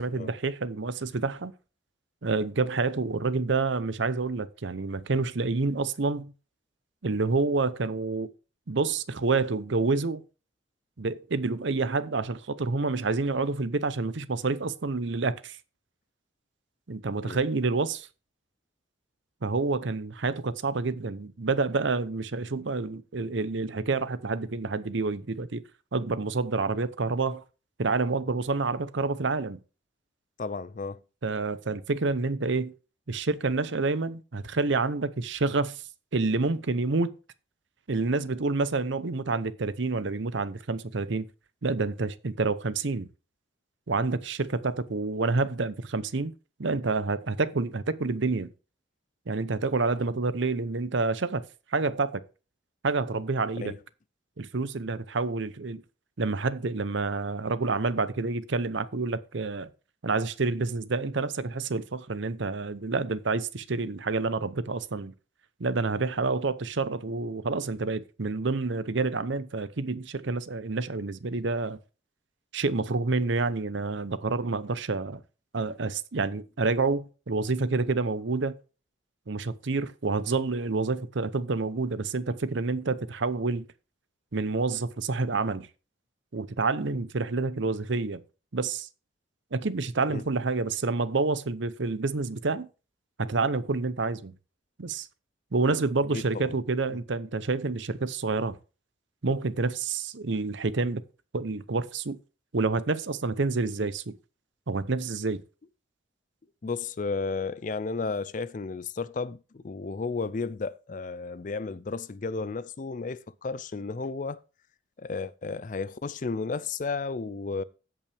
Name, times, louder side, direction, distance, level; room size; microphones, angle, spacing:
voice 1, 0.0-1.5 2.2-6.3 7.0-8.3 8.7-10.2 11.0-15.6 16.9-18.1 19.4-25.6 25.9-27.4 27.8-29.6 31.2-32.7 33.1-35.8 36.1-37.1 37.9-41.3 41.6-43.1 43.9-46.3 46.6-48.5 49.3-51.4 51.7-52.2 52.8-53.7 54.4-55.8 56.2-59.7 60.0-65.1 65.6-71.8 72.5-75.2 75.5-78.6 79.3-83.7 84.3-85.7 86.3-88.2 88.5-88.9 89.5-92.7 93.2-94.3 94.8-95.1 95.5-98.6 99.2-101.0 101.3-102.2 102.5-104.1 104.7-105.4, right 3 dB, 65° right, 0.7 m, -28 dB
voice 2, 30.4-31.0 53.6-53.8 90.1-90.2 96.1-96.5 106.6-114.4 115.0-117.6, left 4 dB, 40° left, 0.4 m, -33 dB
15.5 x 5.6 x 3.4 m
head